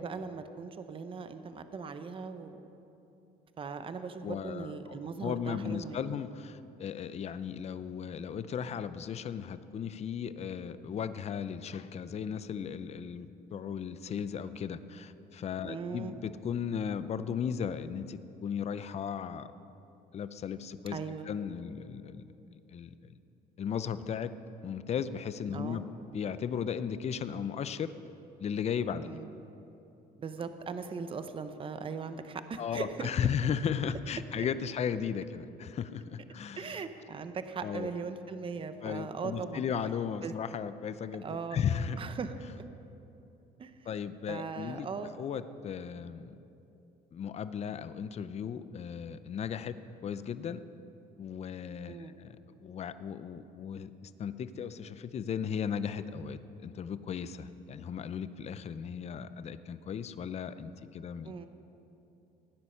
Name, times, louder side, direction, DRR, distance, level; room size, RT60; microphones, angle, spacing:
voice 1, 0.0-2.6 3.6-6.0 15.6-16.1 20.9-21.3 25.5-25.8 29.0-29.3 30.2-33.1 34.4-34.5 36.6-39.6 40.2-40.3 41.2-41.6 42.0-42.3 43.6-43.9 44.3-45.1 51.9-52.1 61.2-61.5, right 5 dB, 30° right, 9 dB, 0.8 m, -39 dB
voice 2, 4.2-19.5 20.1-22.2 22.5-23.2 23.6-24.3 24.6-27.9 28.4-29.1 32.6-36.8 37.6-37.9 38.8-42.0 43.9-44.9 45.2-46.4 47.1-50.6 51.2-61.5, left 7 dB, 40° left, 13 dB, 0.6 m, -36 dB
16.5 x 9.7 x 5.7 m, 2.9 s
cardioid pair, 110°, 17 cm